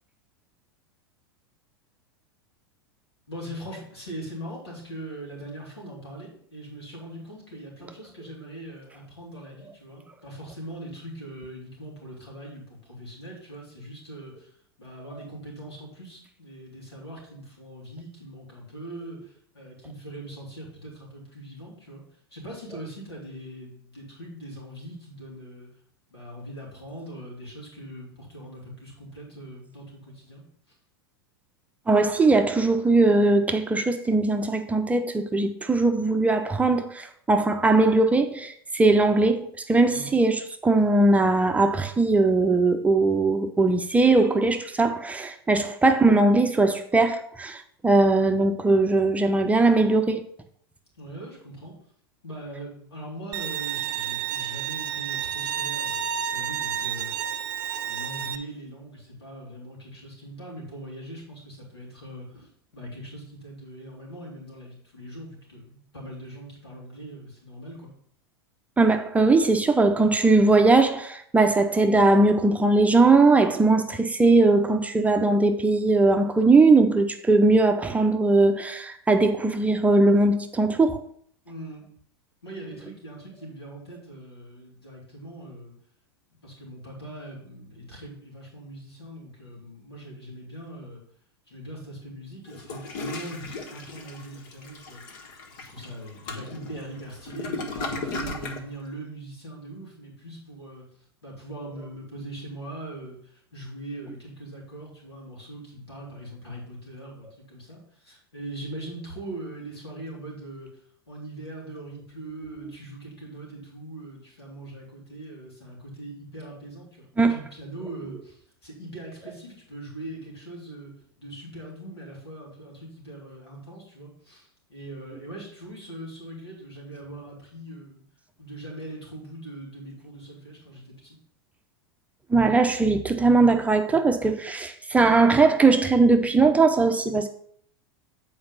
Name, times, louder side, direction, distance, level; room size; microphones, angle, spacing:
voice 1, 3.3-14.5 14.8-22.0 22.3-25.7 26.1-30.4 39.9-40.1 51.0-51.7 52.2-57.1 57.8-67.9 71.9-72.1 81.4-81.9 82.4-85.7 86.4-91.0 91.5-95.0 95.6-100.8 101.2-110.7 111.1-120.9 121.2-128.0 128.4-131.2, right 1 dB, 90° left, 3.5 m, -41 dB
voice 2, 31.9-50.2 68.8-81.0 117.2-117.3 132.3-137.3, right 3 dB, 10° right, 0.7 m, -20 dB
Bowed string instrument, 53.3-58.4, right 9 dB, 60° right, 0.6 m, -30 dB
Toilet flush, 92.5-98.6, left 2 dB, 55° left, 1.5 m, -36 dB
7.7 x 4.7 x 5.7 m
hypercardioid pair, 95°, 13 cm